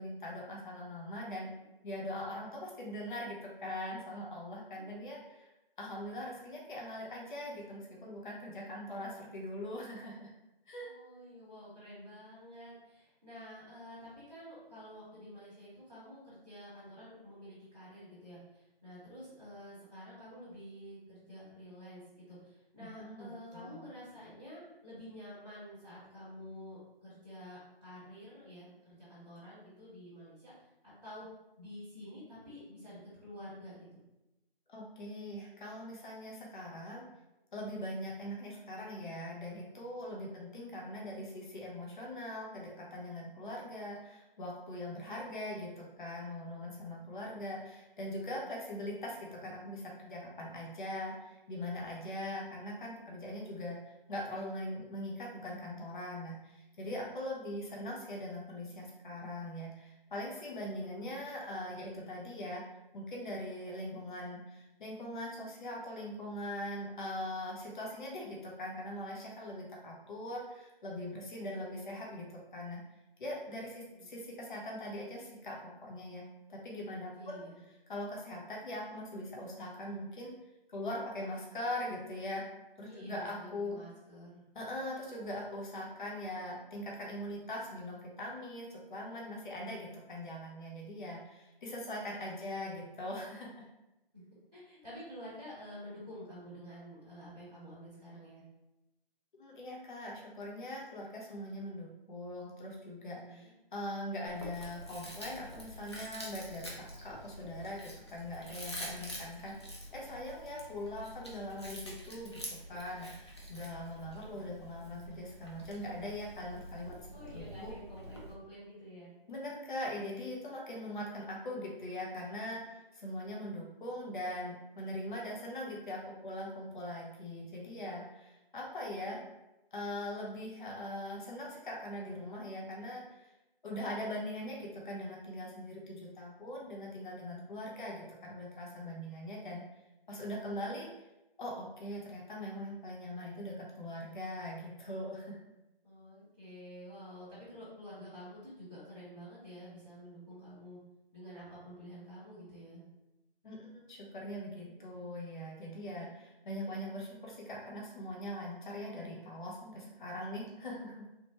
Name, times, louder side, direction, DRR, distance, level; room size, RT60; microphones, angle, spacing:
voice 1, 0.0-1.5 1.8-5.5 5.8-10.3 10.7-10.9 22.8-23.8 34.7-37.0 37.5-62.6 62.9-72.8 73.2-77.4 77.9-80.3 80.7-82.4 82.8-83.8 84.5-93.7 99.4-109.6 109.9-117.0 117.3-117.7 119.3-129.2 129.7-133.3 133.6-139.6 140.1-140.9 141.4-145.4 153.4-161.0, left 1 dB, 55° left, -2 dB, 0.8 m, -41 dB
voice 2, 1.3-1.7 4.7-5.1 10.8-31.2 31.6-33.9 40.3-40.4 73.8-74.1 77.1-77.6 82.9-84.4 92.2-92.5 94.1-94.2 94.5-98.4 103.2-103.5 108.9-109.2 117.1-119.1 120.7-121.1 137.6-138.0 145.8-150.8 151.1-152.8 154.6-155.2 155.9-156.3, equal, 10° left, -14 dB, 0.8 m, -50 dB
Chewing mastication, 104.3-118.3, equal, 30° left, 0.4 m, -47 dB
3.2 x 2.1 x 3.2 m, 0.97 s
figure-of-eight pair, 155°, 30 cm